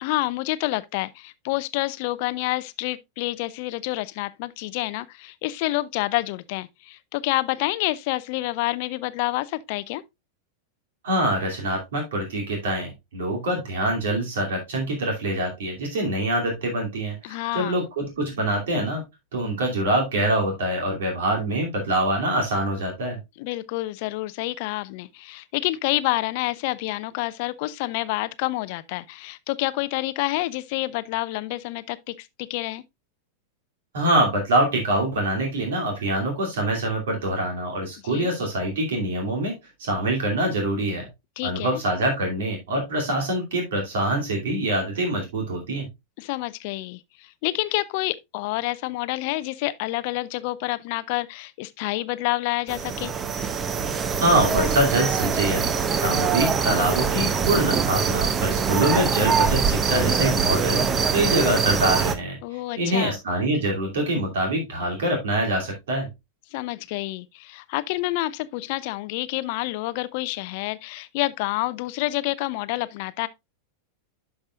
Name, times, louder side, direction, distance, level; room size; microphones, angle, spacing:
voice 1, 0.0-10.0 17.2-17.8 23.4-32.8 38.0-38.3 41.4-41.8 46.2-53.1 62.4-63.2 66.5-73.3, left 19 dB, 45° left, 0.5 m, -28 dB
voice 2, 11.0-19.0 19.3-23.2 33.9-39.5 39.8-41.1 41.4-45.8 54.2-55.7 56.0-60.8 61.1-62.4 62.8-66.1, right 1 dB, 60° right, 2.7 m, -24 dB
sound 1, 52.7-62.2, right 6 dB, 20° right, 0.8 m, -23 dB
11.5 x 5.5 x 2.4 m
figure-of-eight pair, 90°, 0 cm